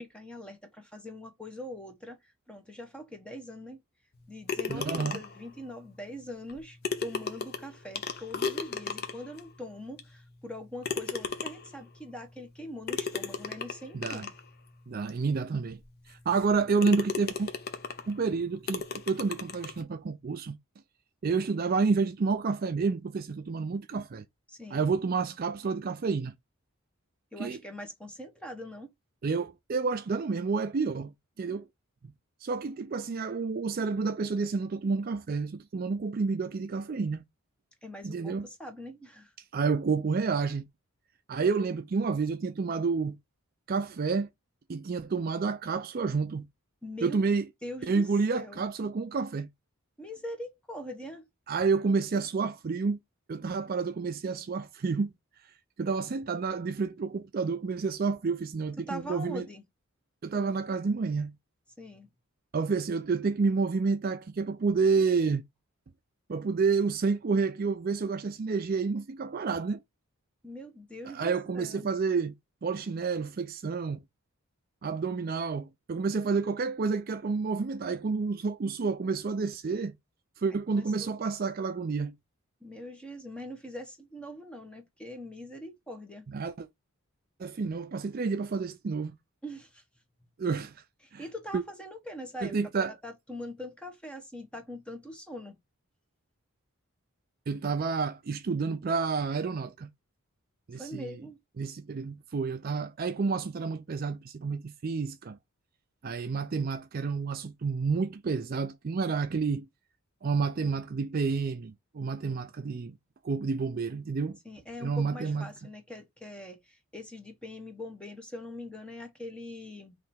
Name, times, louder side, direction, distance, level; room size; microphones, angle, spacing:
voice 1, 0.0-3.8 4.3-14.3 24.5-24.8 27.3-28.9 37.8-39.3 46.8-47.2 47.6-48.6 50.0-51.2 58.8-59.6 61.8-62.1 70.4-71.9 80.7-81.2 82.6-86.3 89.4-89.8 91.0-95.6 100.7-101.4 114.4-119.9, left 1 dB, 5° left, 0.9 m, -42 dB
sound 1, 4.5-5.4 6.5-6.6 6.8-9.4 10.0-10.1 10.8-11.8 12.9-14.4 15.1-15.2 15.7-15.8 16.3-16.5 16.8-18.1 18.7-19.8, left 5 dB, 45° left, 0.7 m, -35 dB
voice 2, 4.7-5.2 13.9-14.3 14.9-15.8 16.1-17.5 18.1-20.6 21.2-24.2 24.7-26.3 27.4-27.6 29.2-31.6 32.4-37.2 38.0-38.5 39.5-40.7 41.3-43.2 43.7-44.3 44.7-46.5 47.0-47.5 47.9-49.5 51.5-53.0 53.3-55.1 55.8-59.4 60.2-61.3 62.5-65.4 66.3-69.8 71.1-72.3 72.6-74.0 74.8-80.0 80.4-82.1 86.3-86.7 87.4-89.2 90.4-90.7 91.1-91.2 91.5-91.6 92.4-92.9 97.5-99.9 100.7-101.1 101.6-105.4 106.0-109.6 110.2-113.0 113.2-114.4 114.8-115.5, right 4 dB, 45° right, 0.4 m, -29 dB
3.8 x 3.2 x 4.2 m
head